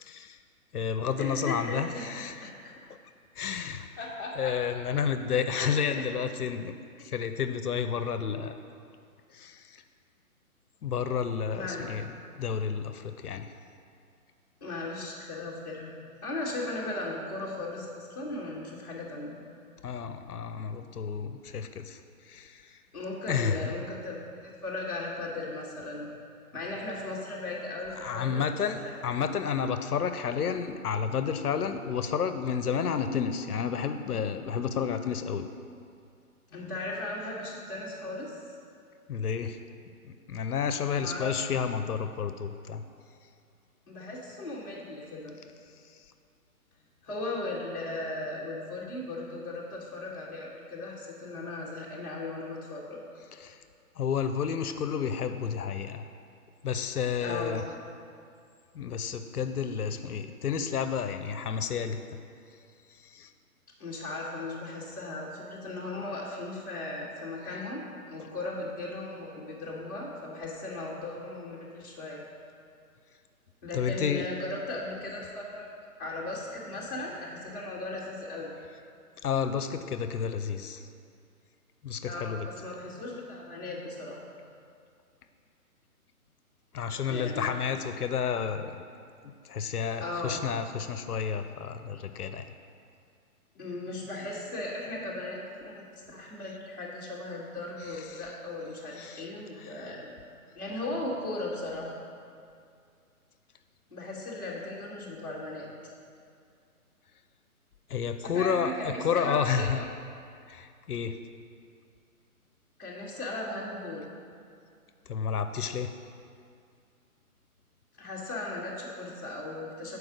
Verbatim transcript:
بغض النظر عن ده ان انا متضايق حاليا دلوقتي ان الفرقتين بتوعي بره ال بره ال اسمه ايه الدوري الافريقي يعني. معلش خلاص كده، انا شايفه نبعد عن الكوره خالص اصلا ونشوف حاجه تانية. اه اه انا برضه شايف كده. ممكن ممكن تتفرج على بادل مثلا، مع ان احنا في مصر بعيد قوي. عامة عامة انا بتفرج حاليا على بادل فعلا، وبتفرج من زمان على تنس، يعني انا بحب بحب اتفرج على تنس قوي. انت عارف انا ما بحبش التنس خالص. ليه؟ انا شبه السكواش فيها مضارب برضه وبتاع. بحسه ممل كده. هو وال والفولي برضه جربت اتفرج عليه قبل كده، حسيت ان انا زهقانه قوي وانا بتفرج. هو الفولي مش كله بيحبه، دي حقيقة، بس اه بس بجد ال- اسمه ايه التنس لعبة يعني حماسية جدا. مش عارفه، مش بحسها فكره ان هم واقفين في في مكانهم والكرة بتجيلهم وبيضربوها، فبحس الموضوع ممل شويه. طب انت لكن جربت قبل كده اتفرج على باسكت مثلا، حسيت الموضوع لذيذ قوي. اه الباسكت كده كده لذيذ، الباسكت حلو اه بس جدا. ما بحسوش بتاع بنات بصراحه. عشان يعني الالتحامات وكده تحسيها خشنة اه خشنة شوية للرجالة يعني. مش بحس احنا كبنات هنستحمل حاجة شبه الضرب والزق والمش عارف ايه و... يعني هو والكورة بصراحة بحس اللعبتين دول مش بتوع البنات. هي بس كان الكورة كان نفسي الكورة اه ألعب ايه؟ ايه؟ كان نفسي ألعب هاند بول. طب ما لعبتيش ليه؟ حاسة ما جاتش فرصة أو اكتشفت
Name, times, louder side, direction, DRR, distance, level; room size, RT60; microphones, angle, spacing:
voice 1, 0.0-0.4 0.7-2.5 2.9-3.0 3.3-3.9 4.4-8.5 9.3-9.8 10.8-13.5 19.8-22.8 23.3-23.8 28.0-35.5 39.1-39.6 40.0-42.8 45.9-46.0 53.4-53.6 54.0-56.1 56.6-57.6 58.7-62.0 62.9-63.3 73.7-74.3 79.2-80.9 81.8-82.5 86.7-88.8 89.2-92.5 97.9-98.2 99.0-99.3 99.6-99.9 107.9-109.9 110.5-111.2 115.1-115.9, left 7 dB, 75° left, 9 dB, 0.6 m, -31 dB
voice 2, 1.2-2.0 2.4-2.7 4.0-4.6 5.5-6.1 11.5-11.9 14.6-15.9 16.2-19.3 22.9-26.1 26.5-28.4 28.8-29.0 36.5-38.4 40.9-41.3 43.9-45.3 47.0-53.0 57.2-57.6 63.8-67.8 68.1-72.2 73.6-75.7 76.0-78.5 82.1-84.2 87.1-87.8 90.0-90.4 93.6-100.1 100.6-101.9 103.9-105.7 108.2-109.8 112.8-114.0 118.0-120.0, left 2 dB, 15° left, -6 dB, 0.7 m, -37 dB
6.5 x 4.7 x 4.9 m, 2.3 s
figure-of-eight pair, 155°, 45 cm